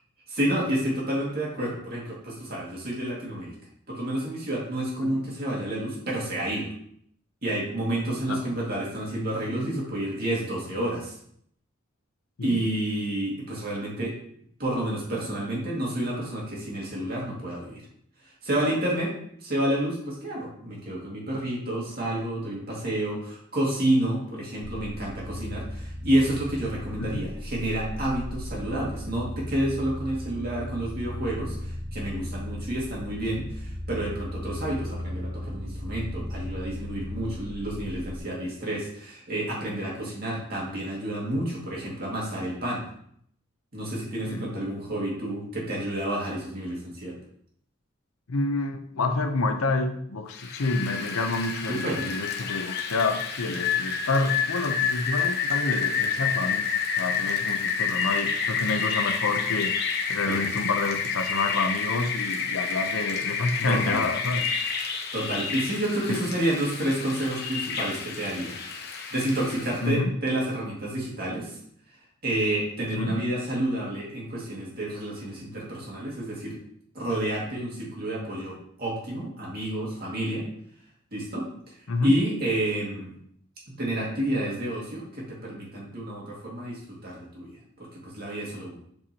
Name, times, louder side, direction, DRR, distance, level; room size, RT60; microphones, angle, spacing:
voice 1, 0.3-3.5 3.9-6.7 7.4-11.1 12.4-14.1 14.6-17.8 18.4-19.1 19.4-42.8 43.7-47.2 51.7-52.1 60.3-60.5 63.7-64.0 65.1-68.6 69.1-71.6 72.2-76.6 76.9-80.5 81.1-81.4 82.0-83.1 83.8-87.5 87.9-88.8, right 1 dB, 45° right, -4 dB, 2.1 m, -29 dB
sound 1, 24.6-38.2, left 1 dB, 65° right, 1.4 m, -36 dB
voice 2, 27.0-27.3 44.3-44.5 48.3-56.6 56.9-59.7 60.1-64.4 66.1-66.3 69.8-70.1 73.0-73.2 81.9-82.1, left 3 dB, 85° left, 7 dB, 0.7 m, -28 dB
Rain, 50.4-69.8, left 6 dB, 50° left, 0.8 m, -29 dB
7.7 x 4.3 x 2.9 m, 0.67 s
head